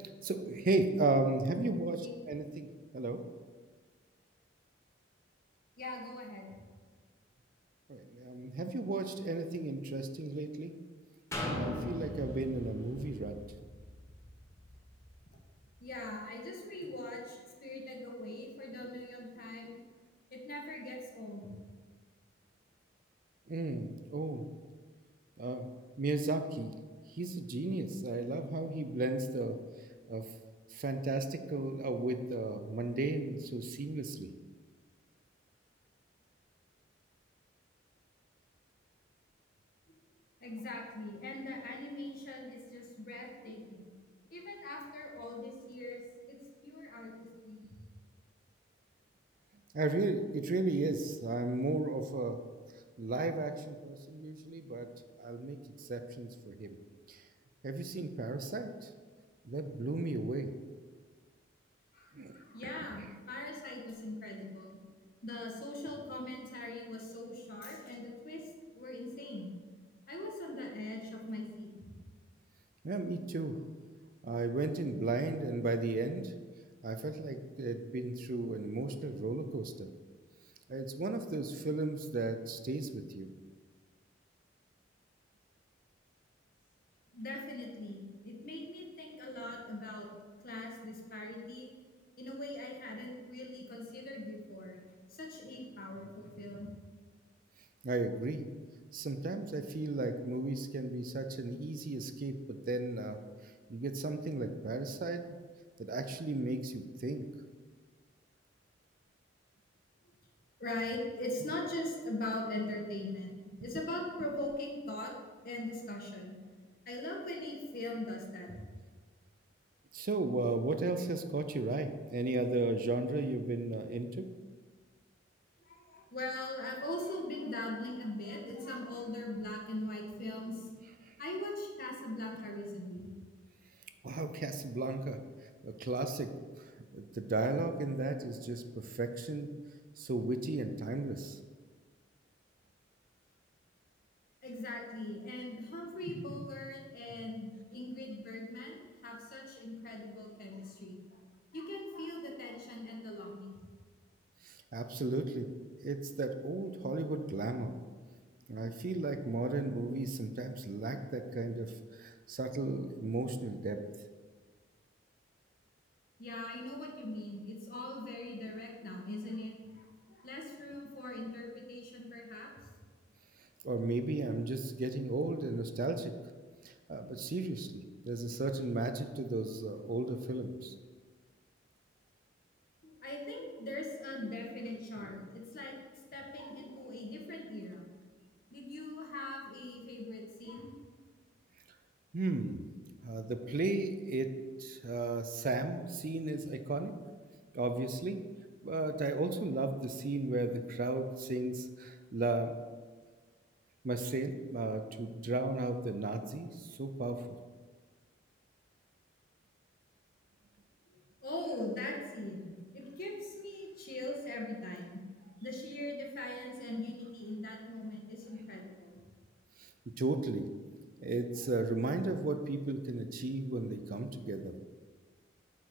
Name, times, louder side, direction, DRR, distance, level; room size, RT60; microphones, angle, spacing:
voice 1, 0.2-2.7 2.9-3.2 7.9-10.7 11.4-13.4 23.5-24.4 25.4-25.7 26.0-26.7 27.1-29.6 30.1-30.3 30.7-34.3 49.7-52.4 53.0-54.9 55.2-56.8 57.1-57.2 57.6-58.9 59.4-60.5 62.1-62.3 72.8-73.6 74.2-76.3 76.8-79.9 80.7-83.3 97.8-98.5 98.9-103.2 103.7-105.2 105.8-107.2 119.9-124.3 131.1-131.2 134.0-135.2 135.6-136.3 136.9-139.5 140.0-141.4 154.4-155.5 155.8-157.7 158.5-163.8 173.6-176.1 176.6-180.7 192.1-192.6 193.0-194.3 194.6-196.9 197.5-198.2 198.6-202.6 203.8-207.4 219.6-219.7 220.0-220.5 221.0-224.5, right 2 dB, 50° right, 9 dB, 0.5 m, -35 dB
voice 2, 5.8-6.5 15.3-15.4 15.8-19.8 20.3-21.5 40.4-43.9 44.3-47.6 61.9-64.8 65.2-68.5 68.7-69.5 70.1-71.9 87.1-90.1 90.4-91.7 92.2-94.8 95.1-96.7 110.6-115.1 115.4-116.3 116.8-118.5 125.7-130.7 131.2-133.1 144.4-151.0 151.5-153.6 166.2-172.5 182.8-185.8 186.1-187.8 188.5-190.7 210.9-215.0 215.4-219.0, left 1 dB, 50° left, 0 dB, 1.6 m, -41 dB
sound 1, 11.3-15.1 15.6-15.7, left 1 dB, 15° left, 1.2 m, -40 dB
8.3 x 4.6 x 6.1 m, 1.5 s
head